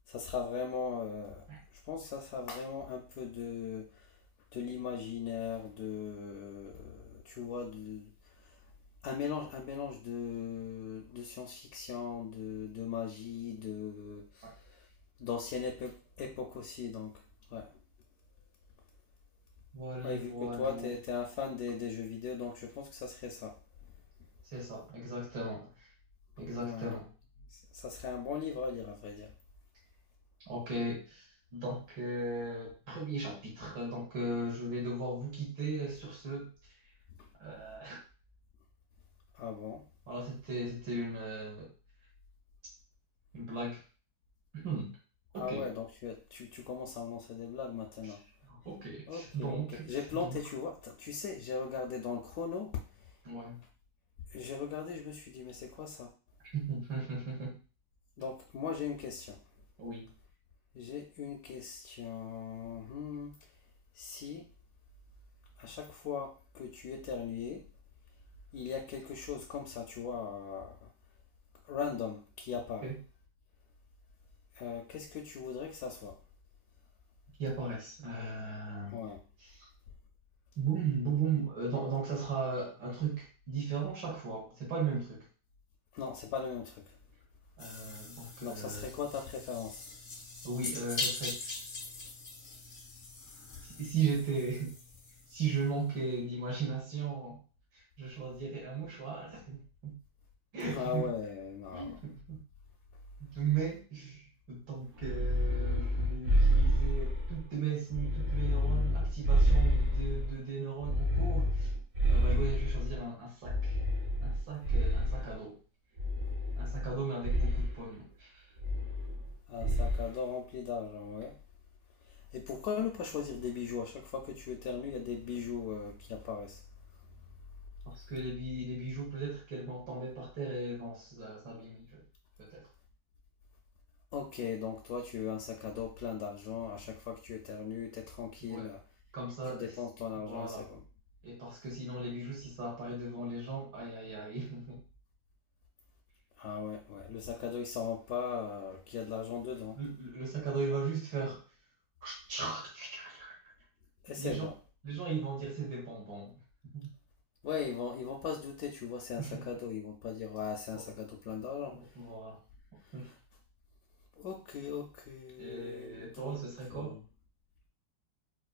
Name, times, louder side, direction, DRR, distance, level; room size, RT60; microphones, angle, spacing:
voice 1, 0.1-1.4 1.7-4.2 4.5-8.6 9.0-14.9 15.2-17.2 17.5-17.7 20.0-23.5 23.8-23.9 26.5-27.0 27.4-29.3 37.2-37.3 39.3-39.8 45.3-48.2 49.1-49.6 49.9-53.1 54.3-56.1 58.2-59.4 60.7-63.3 63.9-64.5 65.6-67.7 68.5-70.9 71.6-72.9 74.5-76.2 78.9-79.2 85.9-87.0 88.4-89.9 100.6-101.9 119.5-121.4 122.0-126.6 134.1-138.8 139.5-140.8 146.4-149.8 154.0-154.5 157.4-162.0 162.8-163.1 164.2-166.4 166.7-167.0, left 7 dB, 70° left, 1 dB, 0.9 m, -39 dB
voice 2, 19.7-20.9 24.4-25.9 26.4-27.1 30.5-31.2 31.5-36.5 37.4-38.0 40.1-41.7 43.3-43.8 44.5-44.9 45.3-45.6 48.4-50.4 53.3-53.6 56.5-57.6 59.8-60.1 72.8-73.0 77.4-79.0 79.4-79.7 80.6-85.2 87.6-88.9 90.4-91.7 93.6-94.8 95.3-97.4 97.7-100.0 100.5-101.1 101.7-102.4 103.2-111.7 112.1-113.8 114.2-115.6 116.6-118.4 127.9-132.0 132.4-132.6 138.5-138.6 139.1-139.7 140.3-140.7 141.2-144.8 149.8-151.4 152.0-153.3 154.2-154.5 154.8-156.3 156.7-156.9 159.2-159.5 160.8-160.9 162.0-162.4 162.9-163.1 165.4-167.0, right 4 dB, 80° right, -3 dB, 2.1 m, -37 dB
sound 1, 87.6-95.7, left 3 dB, 55° left, 0.6 m, -42 dB
sound 2, 105.0-107.4 107.9-110.3 110.8-113.0 113.5-115.3 116.0-116.9 117.2-117.7 118.6-119.3 119.6-120.1, equal, 50° right, 1.2 m, -29 dB
4.4 x 2.4 x 2.4 m, 0.36 s
omnidirectional pair, 2.0 m